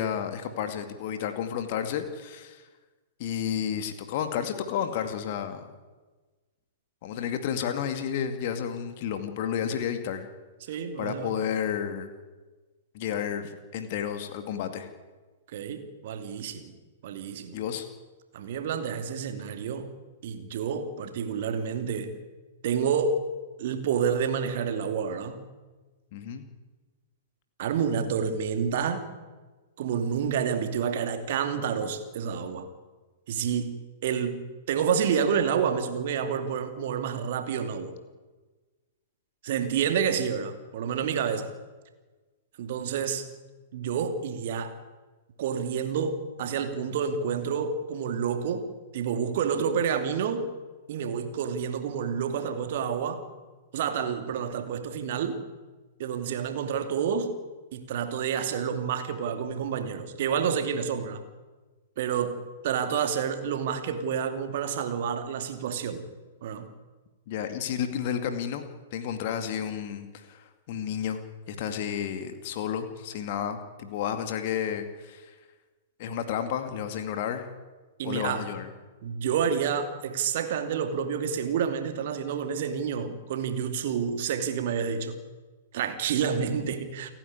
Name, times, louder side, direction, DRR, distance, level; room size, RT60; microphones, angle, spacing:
voice 1, 0.0-2.6 3.2-5.7 7.0-10.3 11.0-12.1 12.9-14.9 17.5-17.8 26.1-26.5 67.3-71.2 71.5-75.3 76.0-77.5 78.0-78.7 86.3-86.4, left 8 dB, 45° left, 7 dB, 2.3 m, -31 dB
voice 2, 10.7-11.4 15.5-16.7 17.0-17.6 18.3-19.9 20.2-22.2 22.6-23.3 23.6-25.5 27.6-29.0 29.8-32.7 33.3-37.9 39.4-41.5 42.6-43.3 43.7-44.8 45.4-48.7 48.9-50.5 50.9-53.2 53.7-55.4 56.0-57.4 57.7-61.2 62.0-66.0 66.4-66.7 78.0-78.5 79.0-85.2 85.7-87.1, right 7 dB, 50° right, 7 dB, 2.6 m, -29 dB
28.5 x 10.5 x 9.7 m, 1.3 s
figure-of-eight pair, 105°, 0 cm